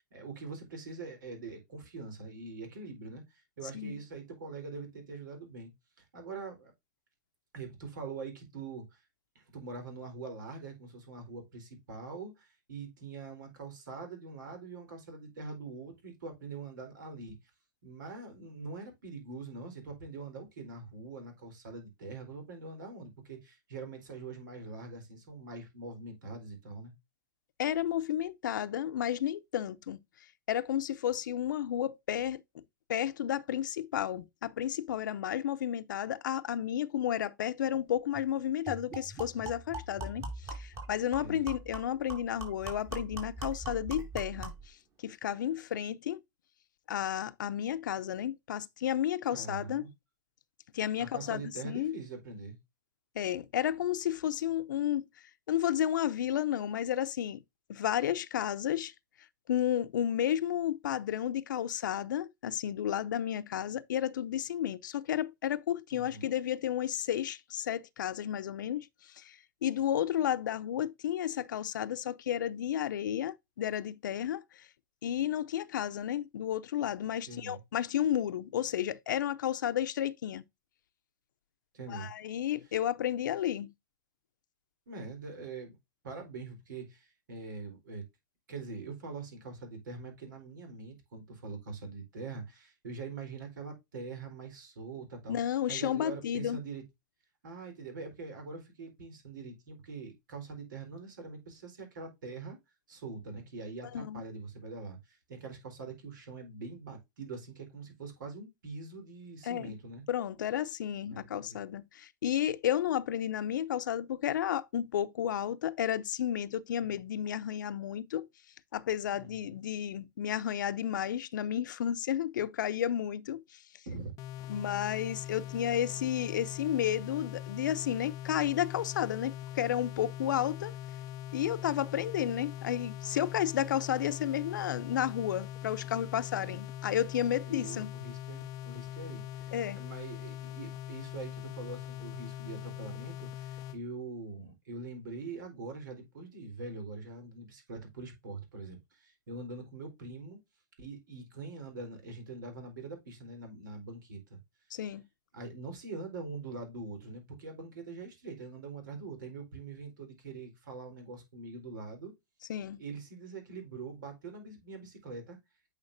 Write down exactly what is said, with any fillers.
É, o que você precisa é, é de confiança e equilíbrio, né? Eu acho que Sim. isso aí teu colega deve ter te ajudado bem. Agora, eh, tu falou aí que tu, tu morava numa rua larga, como se fosse uma rua principal, e tinha uma calçada de um lado e uma calçada de terra do outro, e tu aprendeu a andar ali. Mas não era perigoso, não. Assim, tu aprendeu a andar o quê? Na rua, na calçada de terra? Tu aprendeu a andar onde? Porque geralmente essas ruas mais largas, assim, são mais movimentadas e tal, né? Era movimentada, mas nem tanto. Era como se fosse uma rua per- perto da principal. A principal era mais movimentada, a, a minha, como era perto, era um pouco mais movimentada do que se fosse mais afastada, né? Mas eu não aprendi, Entendi. eu não aprendi na rua, eu aprendi na calçada de terra, que ficava em frente à, à minha casa, né? Pas- Tinha a minha calçada, Caramba. tinha a minha A calçada calçada de terra é assim, difícil de aprender. é, era como se fosse um, um- eu não vou dizer uma vila, não, mas era assim, várias casas com o mesmo padrão de calçada, assim, do lado da minha casa, e era tudo de cimento. Só que era, era curtinho, eu acho que Uhum. devia ter umas seis, sete casas, mais ou menos. E do outro lado da rua tinha essa calçada, só que era de areia, era de terra, e não tinha casa, né? Do outro lado, mas tinha, Entendi. mas tinha um muro, ou seja, era uma calçada estreitinha. Entendi. Aí eu aprendi ali. É, de- é, parabéns, porque, é, é, quer dizer, eu falo assim, calçada de terra, mas é porque na minha mente, quando tu falou calçada de terra, eu já imagino aquela terra mais solta, tal, Não, mas chão aí agora batido. pensando direito, ah, entendeu? É porque agora eu fiquei pensando direitinho, porque calçada de terra não necessariamente precisa ser aquela terra solta, né, que aí Não. atrapalha de você pedalar. Tem aquelas calçadas que o chão é bem batido, assim, que é como se fosse quase um piso de É, cimento, né? pronto, era assim Ah, a entendi. calçada. E eu não aprendi na minha calçada porque era um pouco alta, era de cimento, eu tinha medo de me arranhar muito, apesar de, Uhum. de me arranhar demais na minha infância, que eu caía muito, mas eu tinha esse, esse medo de, assim, né, cair da calçada, né, porque era um pouco alta e eu tava aprendendo, né, aí se eu caísse da calçada ia ser mesmo na, na rua, para os carros passarem, aí eu tinha medo E disso. o, o risco é, o risco é aí. É, Mas e- e isso aí que tu falou assim do risco de atropelamento, eu, eu lembrei agora, já depois de velho, agora já andando de bicicleta por esporte, por exemplo. Eu andando com meu primo e, e quem anda, na- a gente andava na beira da pista, né, na, na banqueta. sim. Aí não se anda um do lado do outro, né? Porque a banqueta já é estreita, anda um atrás do outro. Aí meu primo inventou de querer falar um negócio comigo do lado. Sim. Ele se desequilibrou, bateu na bis- minha bicicleta,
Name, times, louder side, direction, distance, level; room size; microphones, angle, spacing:
voice 1, 0.0-5.7 6.1-6.7 7.5-9.0 9.3-17.4 17.8-26.9 41.2-41.5 49.3-49.9 51.0-52.6 65.9-66.3 77.3-77.6 81.7-82.1 84.9-85.8 86.0-88.0 88.5-95.4 95.7-96.8 97.4-102.6 102.9-110.0 111.0-111.6 119.1-119.6 123.9-124.1 136.4-136.5 137.5-150.4 150.8-154.4 155.3-162.1 162.8-165.4, right 4 dB, 80° right, 4.1 m, -43 dB
voice 2, 27.6-30.0 30.5-32.6 32.9-40.2 40.5-44.5 45.0-46.2 46.9-49.8 50.7-52.0 53.2-55.0 55.5-57.4 57.7-58.9 59.5-68.9 69.2-69.4 69.6-74.4 75.0-80.4 81.9-83.7 95.3-96.6 103.9-104.2 109.4-109.8 110.1-118.3 118.7-123.4 124.5-130.7 131.3-137.9 139.5-139.8 154.7-155.0 162.5-162.8, left 10 dB, 75° left, 0.7 m, -32 dB
Glug Glug, 37.7-37.8 38.1-38.3 38.7-44.7, right 3 dB, 30° right, 3.2 m, -42 dB
sound 1, 124.2-143.8, left 12 dB, 35° left, 0.4 m, -42 dB
9.0 x 5.2 x 2.6 m
hypercardioid pair, 120°, 10 cm